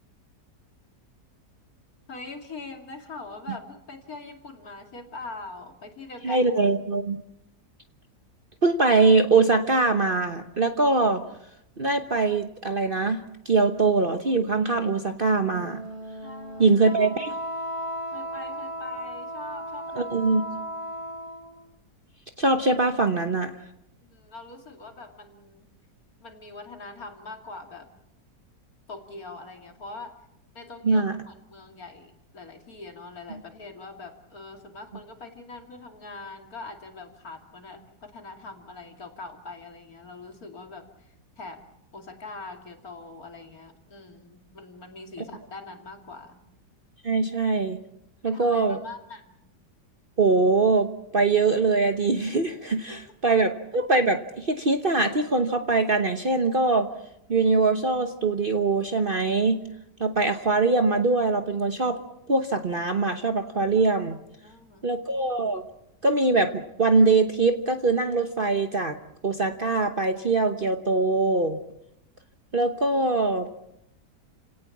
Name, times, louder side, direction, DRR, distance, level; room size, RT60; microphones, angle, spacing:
voice 1, 2.1-6.4 16.2-16.7 18.1-20.1 24.0-25.6 26.2-27.9 28.9-30.1 30.5-41.6 41.9-46.4 48.2-49.4 52.9-53.0 64.4-64.9, left 3 dB, 55° left, 4 dB, 3.0 m, -42 dB
voice 2, 6.2-7.2 8.6-11.2 11.8-15.8 16.6-17.3 19.9-20.4 22.4-23.5 30.8-31.2 47.0-47.8 48.2-48.8 50.2-56.9 57.3-59.7 60.0-62.0 62.3-64.2 64.8-65.6 66.0-69.0 69.2-71.6 72.5-73.5, right 3 dB, 35° right, 7 dB, 1.1 m, -22 dB
Wind instrument woodwind instrument, 15.4-21.7, equal, 20° right, 1.6 m, -36 dB
29.5 x 18.0 x 7.2 m, 0.84 s
omnidirectional pair, 1.8 m